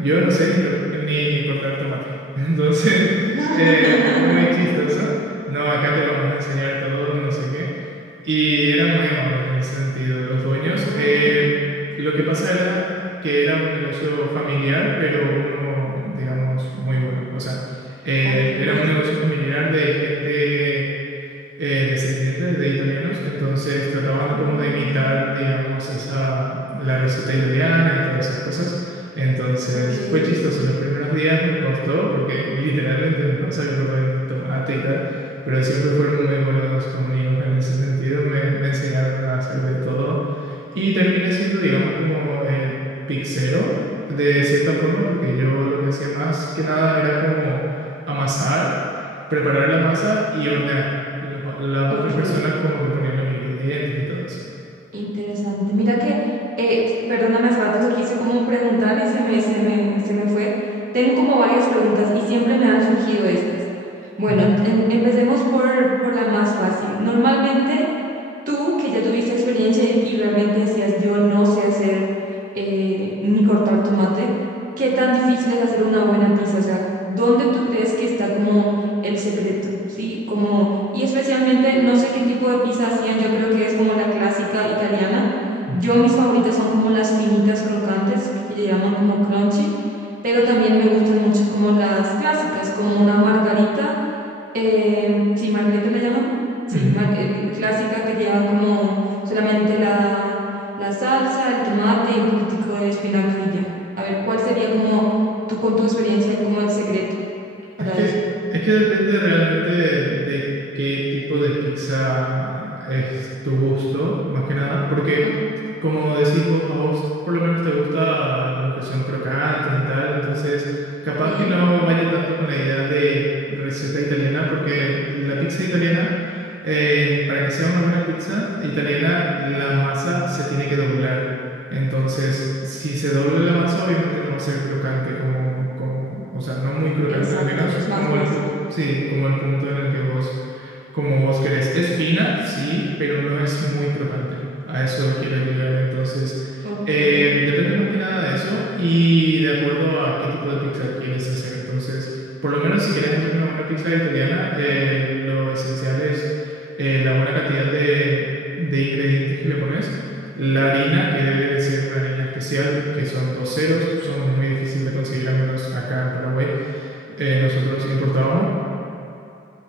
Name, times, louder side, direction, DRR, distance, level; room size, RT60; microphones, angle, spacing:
voice 1, 0.0-7.7 8.2-11.6 12.0-12.8 13.2-17.6 17.8-20.9 21.6-42.8 43.1-48.7 49.3-50.9 51.2-54.4 64.3-64.5 85.7-85.8 96.7-97.0 107.8-108.1 108.5-110.4 110.7-115.2 115.8-131.3 131.7-144.4 144.7-152.1 152.4-158.3 158.6-159.9 160.4-168.4, right 1 dB, 75° right, -5 dB, 1.4 m, -21 dB
voice 2, 3.3-4.5 10.6-11.4 18.2-18.9 24.3-25.0 30.0-30.3 51.9-52.4 54.9-56.2 56.6-56.8 57.1-60.5 60.9-63.4 64.2-67.8 68.5-72.0 72.6-74.3 74.8-76.8 77.1-78.7 79.0-80.7 80.9-85.2 85.7-89.7 90.2-93.9 94.5-96.3 96.7-98.9 99.3-100.4 100.8-102.4 102.6-103.7 104.0-105.0 105.5-107.0 107.8-108.1 115.2-115.3 121.2-121.5 137.1-138.5 146.6-147.3, equal, 50° right, -5 dB, 2.2 m, -19 dB
14.5 x 8.8 x 3.8 m, 2.7 s
head